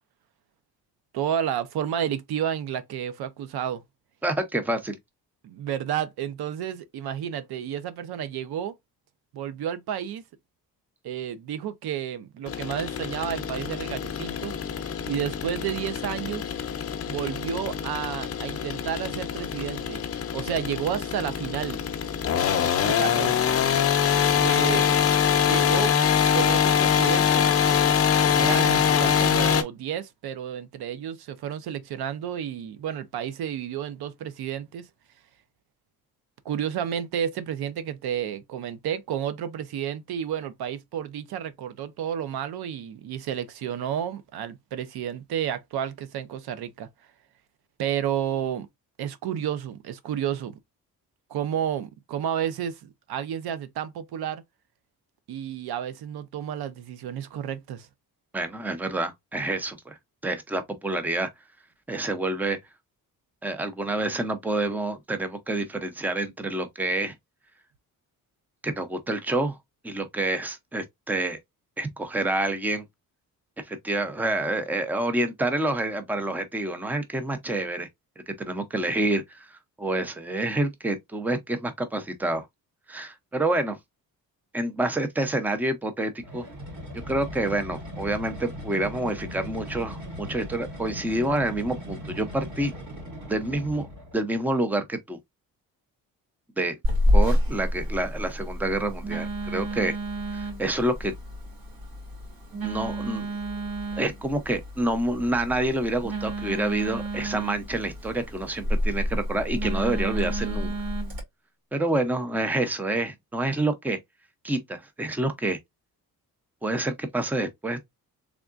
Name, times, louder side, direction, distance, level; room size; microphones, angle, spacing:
voice 1, 1.1-3.8 5.4-8.7 9.3-10.2 11.0-14.5 15.1-16.4 17.1-20.0 20.3-21.8 22.8-23.4 24.4-24.9 25.4-25.9 26.3-27.5 28.3-34.9 36.4-46.9 47.8-48.7 49.0-50.5 51.3-54.4 55.3-57.9 97.1-97.2, right 9 dB, 85° right, 0.7 m, -31 dB
voice 2, 4.2-5.0 58.3-60.0 60.2-61.3 61.9-62.6 63.4-67.1 68.6-69.6 69.8-71.4 71.8-72.8 73.7-77.9 78.3-82.5 82.9-83.8 84.5-86.4 87.1-92.7 93.3-93.9 94.1-95.2 96.6-96.7 97.1-100.0 100.3-101.1 102.6-103.3 104.0-110.7 111.7-114.0 114.4-115.6 116.6-117.8, right 2 dB, 5° right, 0.5 m, -28 dB
sound 1, 12.5-29.6, left 8 dB, 40° left, 0.6 m, -24 dB
sound 2, 86.2-94.2, equal, 50° right, 2.4 m, -39 dB
Telephone, 96.8-111.2, equal, 70° right, 2.6 m, -29 dB
3.7 x 3.5 x 2.4 m
cardioid pair, 145°, 37 cm